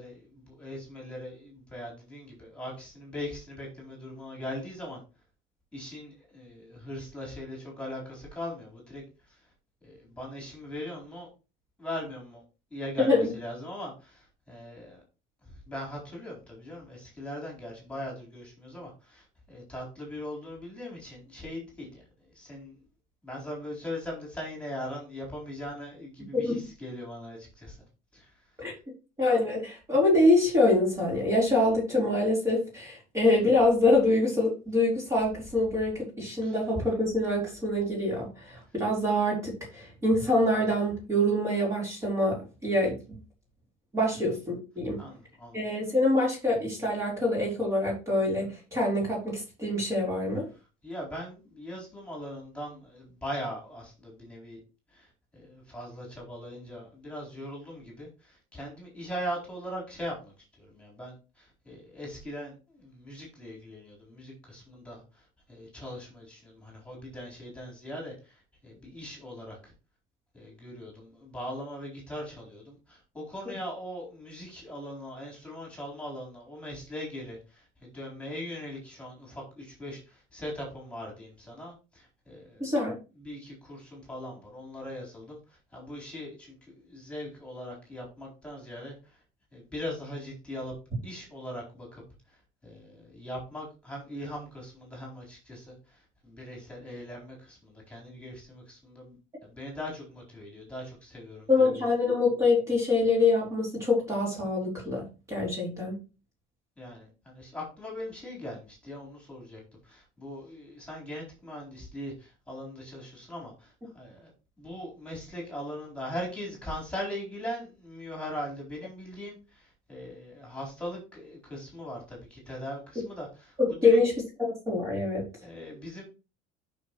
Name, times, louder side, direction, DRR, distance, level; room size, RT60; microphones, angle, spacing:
voice 1, 0.0-5.0 5.7-9.0 9.8-11.3 11.8-12.4 12.7-15.0 15.7-22.0 22.3-22.7 23.2-27.8 28.1-28.3 36.4-36.6 45.0-45.6 50.8-54.6 54.9-55.1 55.3-65.0 65.5-69.7 70.3-77.6 77.9-82.7 83.2-85.4 85.7-88.9 89.5-90.7 91.0-92.0 92.3-92.4 92.6-99.2 99.4-101.9 106.8-114.3 114.6-123.5 123.8-124.0 125.4-126.0, left 1 dB, 5° left, -3 dB, 4.1 m, -40 dB
voice 2, 29.2-43.0 43.9-45.0 45.5-50.5 82.6-83.0 101.5-106.0 123.6-124.1 124.5-125.3, left 2 dB, 15° right, -3 dB, 4.0 m, -25 dB
9.0 x 6.3 x 3.1 m, 0.30 s
cardioid pair, 160°, 20 cm